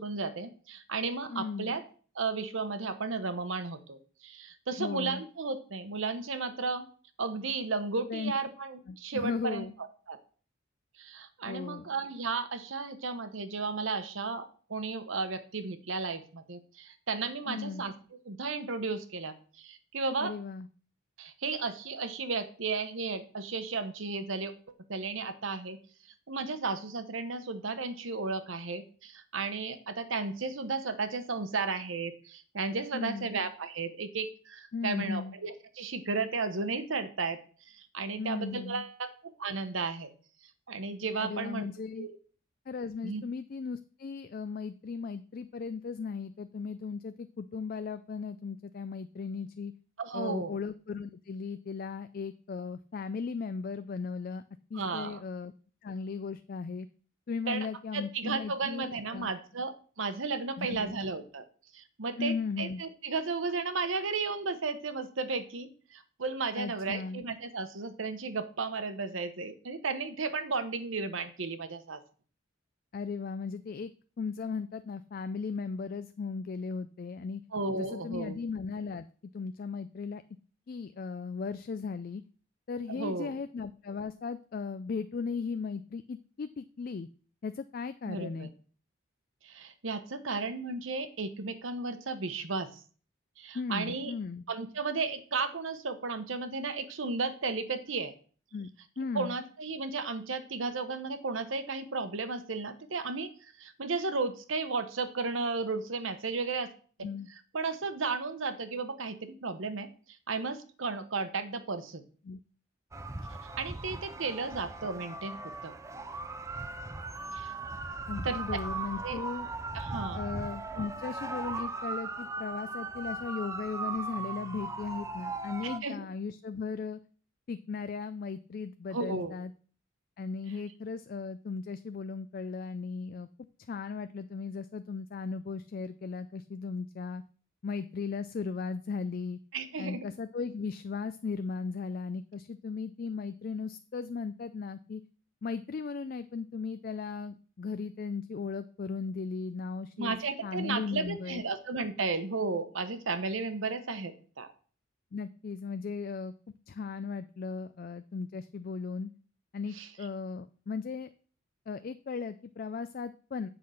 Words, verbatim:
विसरून जाते आणि मग हं. आपल्याच अ, विश्वामध्ये आपण रममाण होतो. तसं हो. मुलांचं होत नाही. मुलांचे मात्र अगदी लंगोटी यार पण हो, हो. शेवटपर्यंत असतात. आणि हो. मग अ, ह्या अशा ह्याच्यामध्ये जेव्हा मला अशा कोणी अ, व्यक्ती भेटल्या लाईफमध्ये, त्यांना मी माझ्या हं. सासरीसुद्धा इंट्रोड्यूस केल्या, की बाबा अरे वाह! ही अशी-अशी व्यक्ती आहे, ही अशी-अशी आमची हे झाली, ओळख झाली आणि आता आहे. माझ्या सासू-सासऱ्यांना सुद्धा त्यांची ओळख आहे आणि आता त्यांचे सुद्धा स्वतःचे संसार आहेत, त्यांचे स्वतःचे हं. व्याप आहेत. एक-एक काय हं, म्हणू हं. आपण यशाची शिखरं ते अजूनही चढतायत आणि हं, त्याबद्दल हं. मला खूप आनंद आहे आणि जेव्हा अरे आपण वाह! म्हणतो म्हणजे की खरंच म्हणजे हं. तुम्ही ती नुसती अ, मैत्री मैत्रीपर्यंतच नाही, तर तुम्ही तुमच्या ती कुटुंबाला पण तुमच्या त्या मैत्रिणीची अ, हो. ओळख करून दिली. तिला एक अ, फॅमिली मेंबर बनवलं. अतिशय हां. अ, चांगली गोष्ट आहे. तुम्ही कारण म्हणला की आमच्या आमची मैत्री तिघा-चौघांमध्ये ना अ माझं माझं लग्न पहिला हां. झालं होतं. मग हं, ते हं, ते हं. तिघं-चौघं जण माझ्या घरी येऊन बसायचे मस्तपैकी. फुल माझ्या नवऱ्याची, अच्छा. माझ्या सासू-सासऱ्यांची गप्पा मारत बसायचे. म्हणजे त्यांनी इथे पण बॉन्डिंग निर्माण केली माझ्या सासरी. अरे वाह! म्हणजे ते एक तुमचं म्हणतात ना, फॅमिली मेंबरच होऊन गेले होते आणि जसं हो, तुम्ही हो. आधी म्हणालात, की तुमच्या मैत्रीला इतकी अ, वर्ष झाली. तर हे जे हो. आहेत ना, प्रवासात अ, भेटूनही ही मैत्री इतकी टिकली, ह्याचं काय कारण आहे? बरोबर. याचं कारण म्हणजे एकमेकांवरचा विश्वास हं, आणि हं. आमच्यामध्ये एक का कुणास ठाऊक, पण आमच्यामध्ये ना एक सुंदर टेलिपॅथी आहे, हं, की हं. कोणाचंही म्हणजे आमच्या तिघा-चौघांमध्ये कोणाचाही काही प्रॉब्लेम असेल ना, तर ते आम्ही म्हणजे असं रोज काही WhatsApp करणं, रोज काही मेसेज वगैरे असं नाही. हं. पण असं जाणून जातं, की बाबा काहीतरी प्रॉब्लेम आहे. I must corn contact the person. हं. आणि ते ते केलं जातं, मेंटेन होतं. तर अगदी बरोबर. त्याचे म्हणजे अ, हां. तुमच्याशी बोलून एक कळलं, की प्रवासातील अशा योगायोगाने झालेल्या भेटी आहेत ना, अनेकदा आयुष्यभर अ, टिकणाऱ्या मैत्रीत हो. बदलतात आणि हे खरंच अ, तुमच्याशी बोलून कळलं आणि अ, खूप छान वाटलं तुम्ही जसं तुमचा अनुभव शेअर केला, कशी तुमच्या मैत्रीला सुरुवात झाली आणि कसा तो एक विश्वास निर्माण झाला आणि कशी तुम्ही ती मैत्री नुसतंच म्हणतात ना, की मैत्री म्हणून नाही, पण तुम्ही त्याला घरी त्यांची ओळख करून दिली. नाऊ शी इज माझे आता ते फॅमिली नातलगच मेंबर. आहेत असं म्हणता येईल. हो, माझे फॅमिली मेंबरच आहेत आता. नक्कीच. म्हणजे अ, खूप छान वाटलं अ, तुमच्याशी बोलून आणि अ, म्हणजे अ, एक कळलं की प्रवासात पण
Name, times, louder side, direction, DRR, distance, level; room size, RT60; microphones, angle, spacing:
voice 1, 0.0-1.8 2.2-6.8 7.2-9.6 10.1-10.2 11.0-17.9 18.3-20.3 21.2-24.5 24.9-25.8 26.3-37.4 37.7-40.1 40.7-41.7 42.0-42.1 43.0-43.2 50.0-50.6 54.7-55.2 57.5-57.7 57.9-61.5 61.7-72.0 77.5-78.4 82.9-83.4 88.1-88.5 89.4-92.8 93.4-94.1 94.5-98.1 99.1-106.7 107.0-107.1 107.5-109.9 110.3-112.0 113.6-115.7 117.3-117.5 118.2-118.4 119.0-119.2 119.7-120.2 125.6-126.1 128.9-129.4 139.5-140.0 150.0-154.5 159.7-159.9, right 4 dB, 75° right, 10 dB, 1.0 m, -34 dB
voice 2, 1.3-1.7 4.8-5.2 8.1-8.3 8.9-9.7 11.4-11.9 17.5-17.8 20.2-20.7 32.9-33.3 34.7-35.3 38.2-38.8 41.2-42.1 42.7-49.7 50.1-54.4 54.7-55.5 55.8-56.9 57.3-59.3 60.6-60.9 62.2-62.8 66.5-67.2 72.9-73.9 74.2-77.4 77.7-79.1 79.3-80.2 80.7-82.2 82.7-87.1 87.4-88.5 93.5-94.4 98.5-98.7 99.0-99.3 107.0-107.3 112.2-112.4 118.1-119.5 120.1-127.0 127.5-129.5 130.2-133.3 133.6-137.2 137.6-139.4 139.8-145.0 145.4-151.4 155.1-156.3 156.7-159.1 159.5-161.1 161.7-163.5, left 5 dB, 45° left, 12 dB, 0.3 m, -37 dB
sound 1, 112.9-125.8, right 3 dB, 15° right, 0.5 m, -38 dB
7.8 x 5.5 x 6.3 m, 0.42 s
head